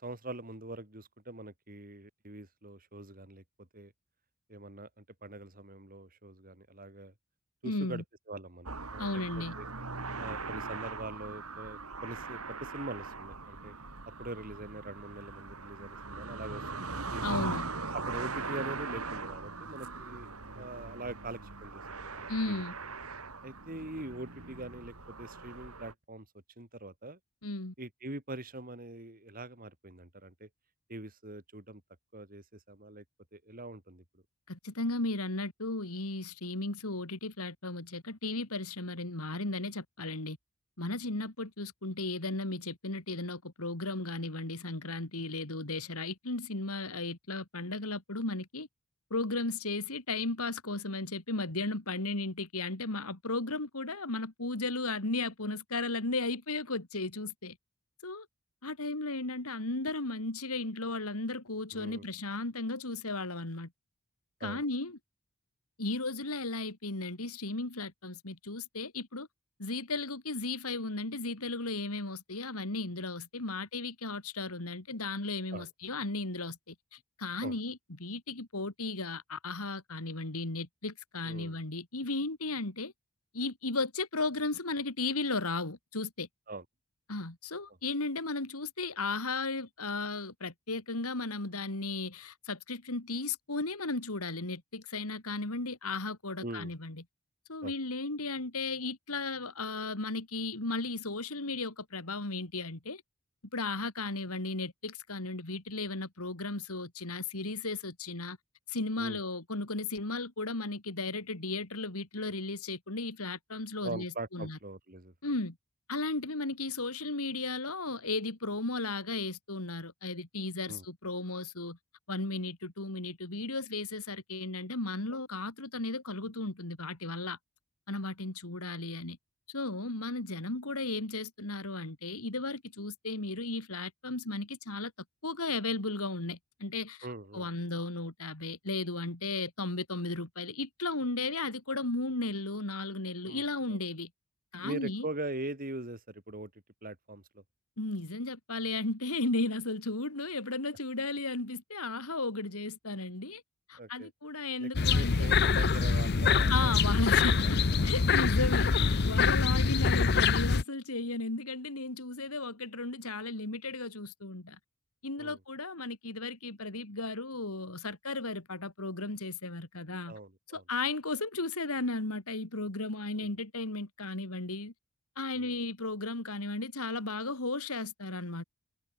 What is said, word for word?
సంవత్సరాల ముందు వరకు జూసుకుంటే మనకి టీవీస్‌లో షోస్ గాని, లేకపోతే ఏమన్నా అంటే పండగల సమయంలో షోస్ గాని అలాగా చూస్తూ హ్మ్. గడిపేసేవాళ్ళం మనం. ఆహ్, అవునండి. లేకపోతే ఆహ్, కొన్ని సందర్భాల్లో కొ కొన్ని సి కొత్త సినిమాలొస్తున్నాయి. అంటే అప్పుడే రిలీజయిన రెండు, మూడు నెలల ముందు రిలీజయిన సినిమాలు అలాగే వస్తుంటాయి టీవీలో. అవును. అప్పుడు ఓటీటీ అనేది లేకుండే గాబట్టి మనకి ఆహ్, అలాగే కాలక్షేపం చేసేవాళ్ళం హ్మ్. టీవీలో. అయితే ఈ ఓటీటీ గాని, లేకపోతే స్ట్రీమింగ్ ప్లాట్‌ఫార్మ్స్ వచ్చిన తర్వాత హ్మ్. ఈ టీవీ పరిశ్రమ అనేది ఎలాగ మారిపోయిందంటారు? అంటే టీవీస్ చూడడం తక్కువ చేసేసామా? లేకపోతే ఎలా ఉంటుందిప్పుడు? ఖచ్చితంగా మీరన్నట్టు ఈ స్ట్రీమింగ్స్, ఓటీటీ ప్లాట్‌ఫార్మ్ వచ్చాక టీవీ పరిశ్రమ రిన్ మారిందనే చెప్పాలండి. మన చిన్నప్పుడు చూసుకుంటే ఏదన్నా మీరు చెప్పినట్టు ఏదన్నా ఒక ప్రోగ్రామ్ గానివ్వండి, సంక్రాంతి లేదు దసరా ఇట్లాంటి సినిమా ఆహ్, ఇట్లా పండగలప్పుడు మనకి ప్రోగ్రామ్స్ చేసి టైమ్ పాస్ కోసం అని చెప్పి మధ్యాహ్నం పన్నెండుకి అంటే మ ఆ ప్రోగ్రామ్ కూడా మన పూజలు అన్నీ ఆ పునస్కారాలన్నీ అయిపోయాకొచ్చేయి చూస్తే. సో, ఆ టైంలో ఏంటంటే అందరం మంచిగా ఇంట్లో వాళ్ళందరూ కూర్చొని హ్మ్. ప్రశాంతంగా చూసేవాళ్ళమనమాట. అవును. కానీ, ఈ రోజుల్లో ఎలా అయిపోయిందంటే స్ట్రీమింగ్ ప్లాట్‌ఫార్మ్స్ మీరు చూస్తే ఇప్పుడు జీ తెలుగుకి జీ ఫైవ్ ఉందంటే జీ తెలుగులో ఏమేమి వస్తాయో అవన్నీ ఇందులో వస్తాయి. మా టీవీకి హాట్‌స్టార్ ఉందంటే దానిలో ఏమేమి అవును. వస్తాయో అన్నీ ఇందులో వస్తాయి. అవును. కానీ వీటికి పోటీగా ఆహా కానివ్వండి, నెట్‌ఫ్లిక్స్ హ్మ్. కానివ్వండి ఇవేంటి అంటే ఇ ఇవొచ్చే ప్రోగ్రామ్స్ మనకి టీవీలో రావు చూస్తే. అవును. ఆ! సో, అవును. ఏంటంటే మనం చూస్తే ఆహా ఆహ్, ప్రత్యేకంగా మనం దాన్ని సబ్స్క్రిప్షన్ తీసుకొనే మనం చూడాలి. నెట్‌ఫ్లిక్స్ అయినా కానివ్వండి, ఆహా కూడా హ్మ్. కానివ్వండి. సో, అవును. వీళ్ళేంటి అంటే ఇట్లా ఆహ్, మనకి మళ్ళీ ఈ సోషల్ మీడియా యొక్క ప్రభావం ఏంటి అంటే, ఇప్పుడు ఆహా కానివ్వండి, నెట్‌ఫ్లిక్స్ కానివ్వండి, వీటిలో ఏవన్నా ప్రోగ్రామ్స్ వచ్చినా, సీరీసెస్ వచ్చినా, హ్మ్. సినిమాలు కొన్ని కొన్ని సినిమాలు కూడా మనకి డైరెక్ట్ థియేటర్‌లో వీటిలో రిలీజ్ చేయకుండా ఈ ప్లాట్‌ఫార్మ్స్‌లో అవును. వదిలేస్తూ ఉన్నారు. ప్లాట్‌ఫామ్స్‌లో రిలీజ్ అవుతుంది. హ్మ్. అలాంటివి మనకి సోషల్ మీడియాలో ఏది ప్రోమోలాగా ఏస్తూ ఉన్నారు. అది టీజర్సు, హ్మ్. ప్రోమోసు ఒక మినిట్, రెండు మినిట్ వీడియోస్ వేసేసరికి ఏంటంటే, మనలో ఒక ఆతృత అనేది కలుగుతూ ఉంటుంది వాటి వల్ల. మనం వాటిని చూడాలి అని. సో, మన జనం కూడా ఏం చేస్తున్నారు అంటే, ఇదివరకు చూస్తే మీరు ఈ ప్లాట్‌ఫార్మ్స్ మనకి చాలా తక్కువగా అవైలబుల్‌గా ఉన్నాయి. అంటే హ్మ్. హ్మ్. వంద, నూట యాభై లేదు అంటే రూ. తొంభై తొమ్మిది ఇట్లా ఉండేవి. అది కూడా మూడు నెలలు, నాలుగు నెలలు హ్మ్. ఇలా అవును. ఉండేవి. కానీ మీరెక్కువగా ఏది యూజ్ చేస్తారు ఇప్పుడు ఓటీటీ ప్లాట్‌ఫామ్స్‌లో? నిజం చెప్పాలి అంటే నేనసలు చూడను. ఎప్పుడన్నా చూడాలి అనిపిస్తే 'ఆహా' ఒకటి చేస్తానండి. ఓకే. అది కూడా ఎందుకు లేకపోతే అంటే ఎవరి దగ్గర వాళ్ళ ఆ! లాగిన్ వాళ్ళ నిజమే. వాళ్ళ లాగిన్ అడుగుతారు. నేనస్సలు చెయ్యను. ఎందుకంటే నేను చూసేదే ఒకటి, రెండు చాలా లిమిటెడ్‌గా చూస్తూ ఉంటా. ఇందులో హ్మ్. కూడా మనకి ఇదివరకి ప్రదీప్ గారు 'సర్కారు వారి పాట' ప్రోగ్రామ్ చేసేవారు కదా! అవును. సో, అవును. ఆయన కోసం చూసేదాన్ననమాట ఈ ప్రోగ్రామ్. ఆయన హ్మ్. ఎంటర్‌టైన్‌మెంట్ కానివ్వండి, ఆయన హ్మ్. ఈ ప్రోగ్రామ్ కానివ్వండి చాలా బాగా హోస్ట్ చేస్తారనమాట.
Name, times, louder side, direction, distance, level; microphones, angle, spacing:
voice 1, 0.0-3.4 3.7-3.9 4.5-7.1 7.6-9.2 9.6-9.7 10.2-13.7 14.2-17.4 17.9-20.3 20.6-22.6 23.4-26.3 26.6-27.2 27.8-30.5 30.9-31.8 32.1-33.0 33.3-34.2 61.7-62.1 64.4-64.6 75.5-75.7 77.4-77.6 81.2-81.6 86.5-86.6 96.4-96.7 97.6-97.7 109.0-109.2 113.8-115.1 120.7-120.8 125.1-125.2 137.0-137.5 143.3-143.4 143.7-143.8 144.6-146.5 146.8-147.4 153.8-154.1 154.6-154.7 155.0-157.6 165.2-165.4 170.1-170.6 173.2-173.3 175.3-175.5, right 2 dB, 40° right, 4.6 m, -43 dB
voice 2, 7.6-8.0 9.0-9.5 17.2-17.7 22.3-22.7 27.4-27.7 34.5-40.4 40.8-48.7 49.1-57.6 58.0-58.3 58.6-63.7 64.4-65.0 65.8-69.3 69.6-82.9 83.3-86.3 87.1-97.0 97.5-103.0 103.5-108.4 108.7-114.6 115.2-115.6 115.9-121.8 122.1-127.4 127.9-129.2 129.5-134.9 135.2-137.1 137.3-144.1 144.5-145.1 147.8-153.4 153.7-155.3 156.5-164.6 165.0-170.2 170.5-174.7 175.2-178.4, left 3 dB, 80° left, 3.1 m, -35 dB
man walking at night, 8.7-25.9, right 4 dB, 80° right, 3.8 m, -40 dB
sound 1, 154.7-160.6, left 5 dB, 45° left, 0.6 m, -25 dB
head